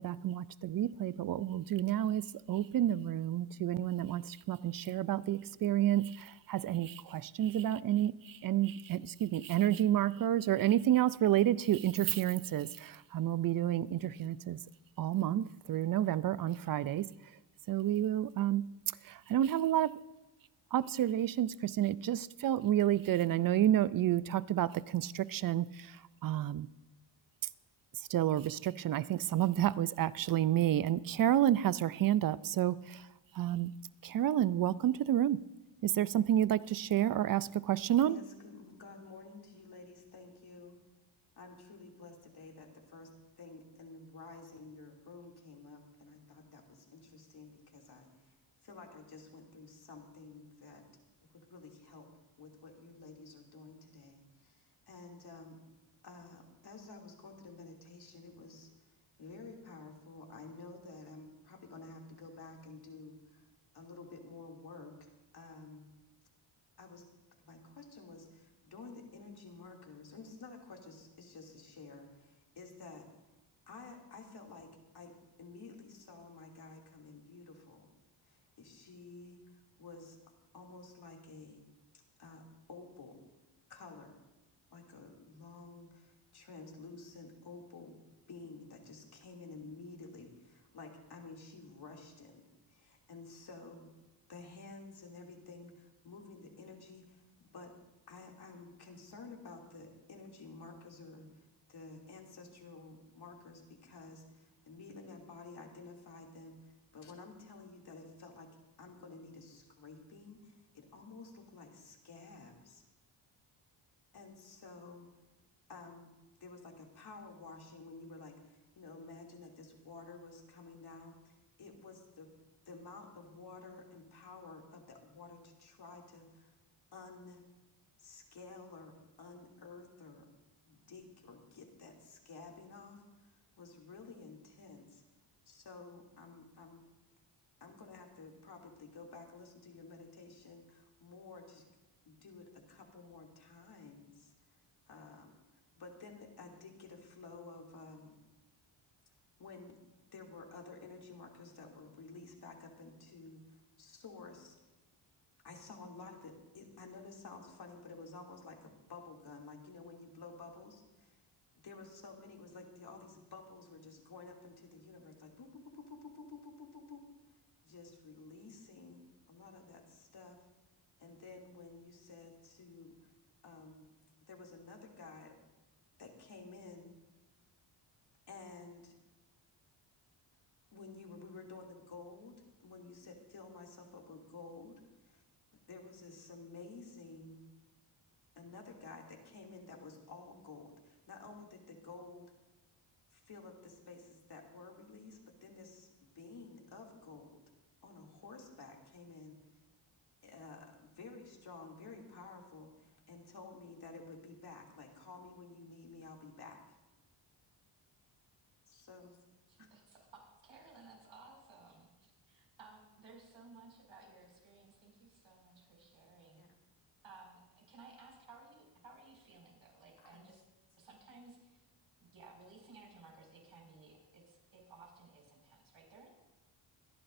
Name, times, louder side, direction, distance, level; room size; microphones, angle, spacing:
voice 1, 0.0-14.6 15.0-17.1 17.7-18.7 19.0-20.0 20.7-26.0 26.2-26.7 28.0-33.0 33.4-33.7 34.0-35.4 35.8-38.2, right 12 dB, 45° right, 0.4 m, -30 dB
voice 2, 38.0-40.8 41.4-43.1 43.4-48.3 48.6-50.8 51.3-52.1 52.4-55.6 56.0-58.7 59.2-63.5 63.7-65.9 66.8-67.1 67.4-73.1 73.7-77.9 78.3-80.2 80.5-81.6 82.2-82.4 82.7-83.2 83.7-84.2 84.7-88.0 88.3-93.9 94.3-97.7 98.1-108.5 108.8-112.8 114.1-115.1 115.7-116.1 116.4-122.3 122.7-126.5 126.9-127.4 128.0-130.3 130.6-133.0 133.6-135.0 135.5-136.8 137.6-141.6 142.0-144.3 144.9-145.3 145.8-148.2 149.4-149.8 150.1-154.6 155.4-161.1 161.6-167.0 167.6-170.4 171.0-173.1 173.4-173.8 174.3-175.3 176.0-177.0 178.3-179.0 180.7-185.2 185.7-187.5 188.4-192.3 193.1-195.9 196.1-197.4 197.8-199.4 200.2-206.6 208.7-209.2 209.6-209.7 216.4-216.5 220.0-220.3, left 3 dB, 50° left, 2.7 m, -52 dB
voice 3, 209.5-216.4 217.0-220.4 220.7-221.7 222.0-226.2, right 3 dB, 65° right, 5.8 m, -58 dB
26.0 x 11.0 x 2.6 m
cardioid pair, 85°, 49 cm